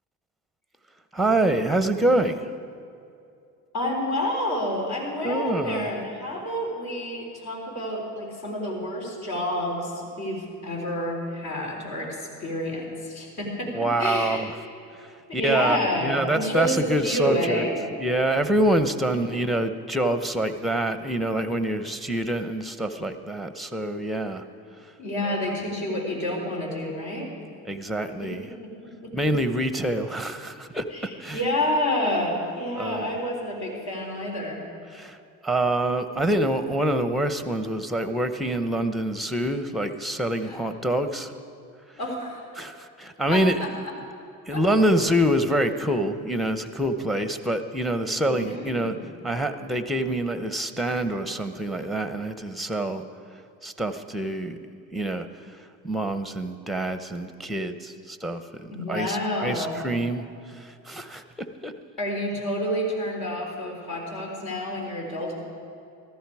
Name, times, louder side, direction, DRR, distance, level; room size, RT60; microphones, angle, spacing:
voice 1, 1.1-2.5 5.2-5.9 13.7-14.5 15.0-17.7 18.0-24.4 25.2-25.4 27.6-28.5 29.1-31.4 32.8-33.2 34.9-35.2 35.4-41.3 42.6-43.6 44.5-49.0 49.2-53.1 53.6-54.6 54.9-55.3 55.8-60.3 60.5-61.2 61.6-61.7, right 1 dB, ahead, 10 dB, 0.8 m, -26 dB
voice 2, 3.7-13.7 14.0-14.4 15.4-17.7 25.0-27.3 28.2-28.3 28.6-28.7 29.0-29.1 30.9-34.6 40.4-40.6 42.0-42.4 43.3-43.7 44.5-45.0 48.3-48.9 58.7-59.8 62.0-65.4, left 1 dB, 55° left, -2 dB, 4.4 m, -29 dB
14.5 x 14.0 x 4.8 m, 2.5 s
hypercardioid pair, 70°, 44 cm